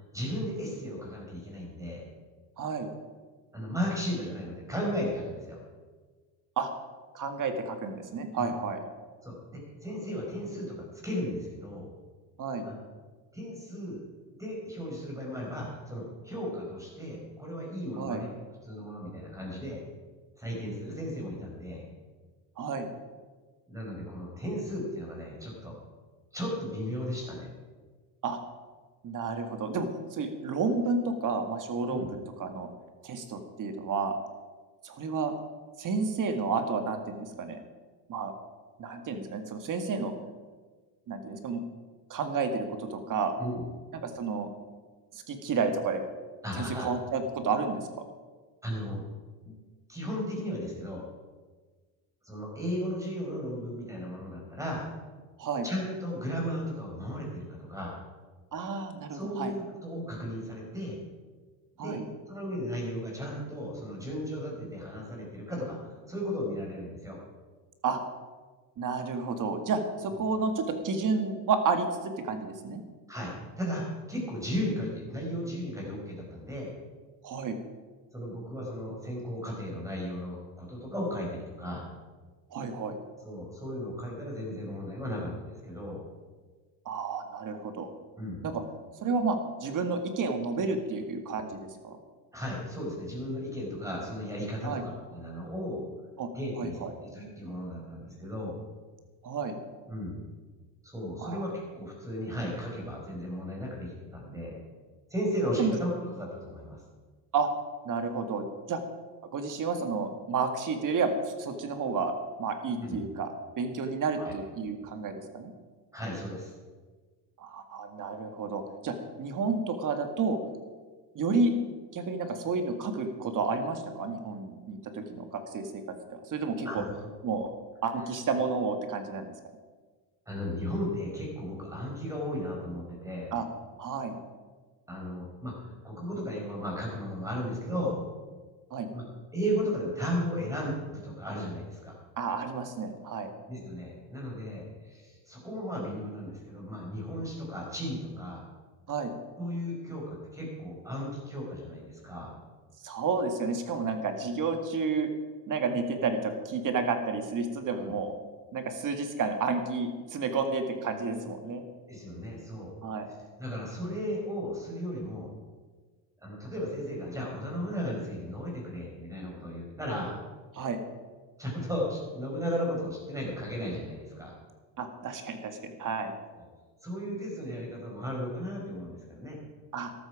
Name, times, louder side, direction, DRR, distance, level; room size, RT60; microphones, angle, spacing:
voice 1, 0.1-2.0 3.5-5.6 8.3-8.5 9.2-11.9 12.6-12.8 13.3-14.0 14.4-18.3 18.6-19.8 20.4-21.8 23.7-25.8 26.3-27.5 31.9-32.1 43.4-43.6 46.4-46.9 48.6-49.0 49.4-49.5 49.9-51.0 52.2-54.9 55.6-58.0 59.1-61.0 61.8-62.0 62.3-65.8 66.1-67.2 73.1-76.7 78.1-81.8 83.2-86.0 88.2-88.4 92.3-95.8 96.3-98.6 99.9-100.2 100.8-104.6 105.1-106.8 112.8-113.0 114.2-114.3 115.9-116.5 126.6-127.1 128.0-128.1 130.3-133.3 134.9-138.0 138.9-139.0 139.3-142.0 143.5-148.4 149.4-152.3 157.7-157.9 161.9-162.7 163.4-165.3 166.2-170.2 171.4-174.3 176.8-179.4, equal, 5° right, -2 dB, 5.1 m, -35 dB
voice 2, 2.6-2.9 6.6-6.7 7.1-8.8 12.4-12.7 18.0-18.2 22.6-22.9 28.2-28.4 29.0-32.7 33.0-34.2 34.8-35.3 35.8-37.6 38.1-38.3 38.8-40.1 41.1-41.6 42.1-43.3 43.9-44.5 45.1-46.0 46.5-47.9 55.4-55.7 58.5-59.5 61.8-62.0 67.8-68.0 68.8-72.8 77.2-77.6 82.5-83.0 86.9-87.9 88.4-88.6 89.0-92.0 94.6-94.8 96.2-96.3 96.6-96.9 99.2-99.6 101.2-101.4 105.6-105.7 107.3-107.5 107.9-108.8 109.3-112.1 112.4-115.5 117.4-120.4 121.2-121.6 121.9-125.8 126.1-126.8 127.2-127.5 127.8-129.3 133.3-133.5 133.8-134.2 138.7-138.9 142.2-143.3 148.9-149.1 152.8-155.1 155.5-158.1 158.5-161.6 162.8-163.1 170.5-170.8 174.8-176.1 179.7-179.9, right 4 dB, 40° right, 7 dB, 2.0 m, -31 dB
13.5 x 13.0 x 5.0 m, 1.4 s
cardioid pair, 120°, 48 cm